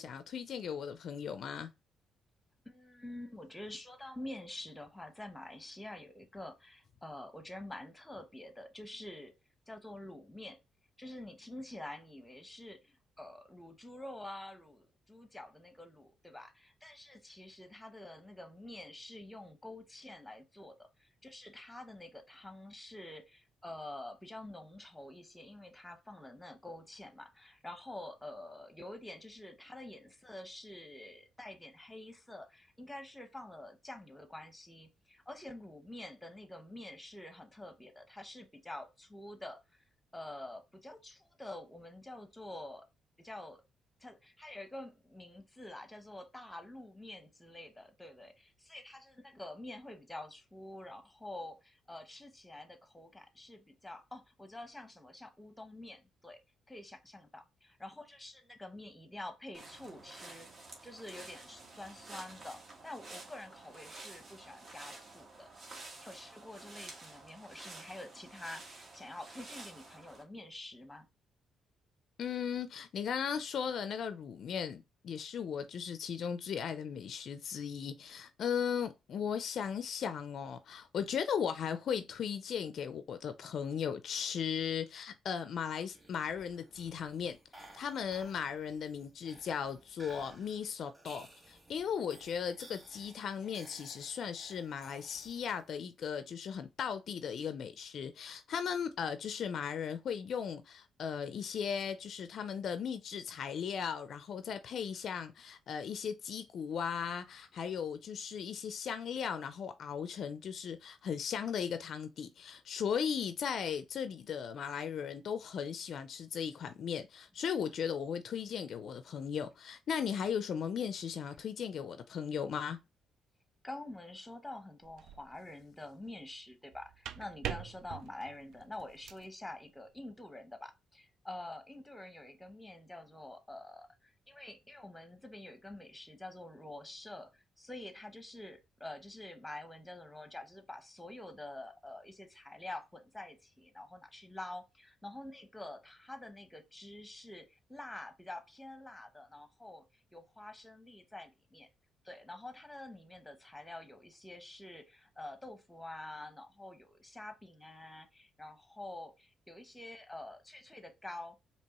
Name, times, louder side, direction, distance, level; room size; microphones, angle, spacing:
voice 1, 0.0-1.7 72.2-87.4 87.7-122.8, left 7 dB, 60° left, 0.4 m, -37 dB
voice 2, 2.6-9.3 9.7-10.6 11.0-39.8 40.1-42.9 43.2-43.6 44.0-56.4 56.7-60.5 60.8-65.5 66.0-71.1 123.6-151.7 152.0-161.4, left 1 dB, 10° left, 0.9 m, -48 dB
sound 1, 59.5-70.2, right 2 dB, 45° right, 1.3 m, -51 dB
sound 2, 85.9-95.8, right 1 dB, 15° right, 2.1 m, -58 dB
opening and closing diffrent windows, 124.8-125.4 126.7-129.3, right 9 dB, 75° right, 0.3 m, -44 dB
4.5 x 2.8 x 2.9 m
cardioid pair, 90°, 0 cm